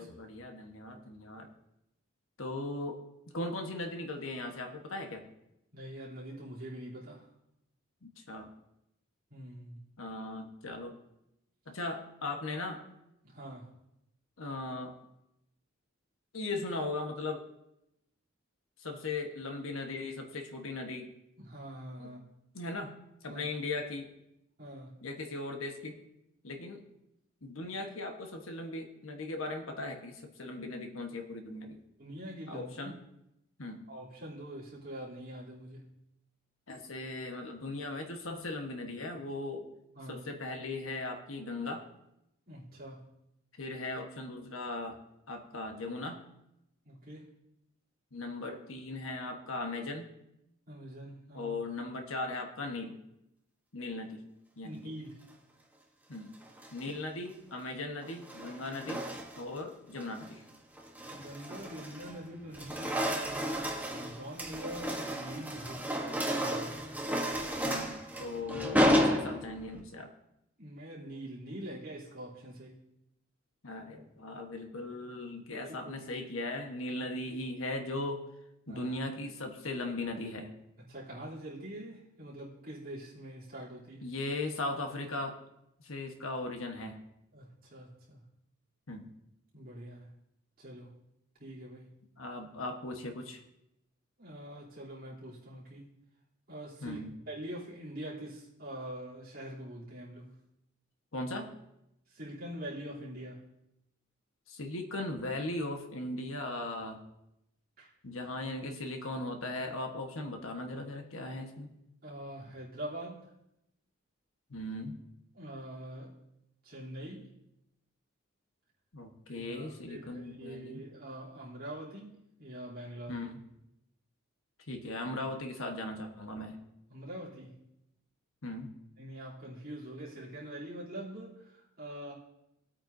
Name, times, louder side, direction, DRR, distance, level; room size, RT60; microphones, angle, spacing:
voice 1, 0.0-1.5 2.4-3.0 3.3-5.3 8.0-8.5 10.0-10.9 11.7-12.8 14.4-14.9 16.3-17.4 18.8-21.1 22.0-22.1 22.5-22.9 23.2-24.1 25.0-26.0 26.4-26.8 27.4-31.8 32.5-32.9 33.6-33.9 36.7-39.6 40.1-41.8 43.6-45.0 45.3-46.2 48.1-50.1 51.3-53.0 53.7-54.2 54.6-54.9 56.1-56.4 56.7-59.1 59.4-60.4 67.6-70.1 73.6-78.2 78.7-80.5 84.0-85.4 85.8-87.0 88.9-89.1 92.2-93.4 96.8-97.1 101.1-101.6 104.5-107.0 108.0-111.7 114.5-115.0 118.9-120.8 123.1-123.4 124.7-126.6 128.4-128.7, left 2 dB, 75° left, 4 dB, 1.3 m, -38 dB
voice 2, 5.7-7.2 9.3-9.8 13.2-13.7 21.4-22.2 23.3-23.4 24.6-25.0 32.0-32.9 33.9-35.9 39.9-40.3 42.5-43.1 46.8-47.3 50.7-51.5 54.6-55.2 61.1-67.0 70.6-72.8 75.6-75.9 78.7-78.9 80.8-84.1 87.3-88.2 89.5-90.1 90.6-91.0 91.4-92.0 94.2-95.9 96.5-97.0 97.3-100.4 102.1-103.4 107.8-107.9 112.0-113.3 115.3-116.1 116.6-117.3 119.3-122.1 122.4-123.2 126.9-127.6 129.0-132.1, right 1 dB, 45° right, -7 dB, 3.2 m, -44 dB
sound 1, 56.4-56.9 58.0-59.6 60.0-60.3 60.8-62.2 62.5-69.8, equal, 10° right, 1.1 m, -32 dB
17.5 x 8.8 x 2.7 m, 0.86 s
head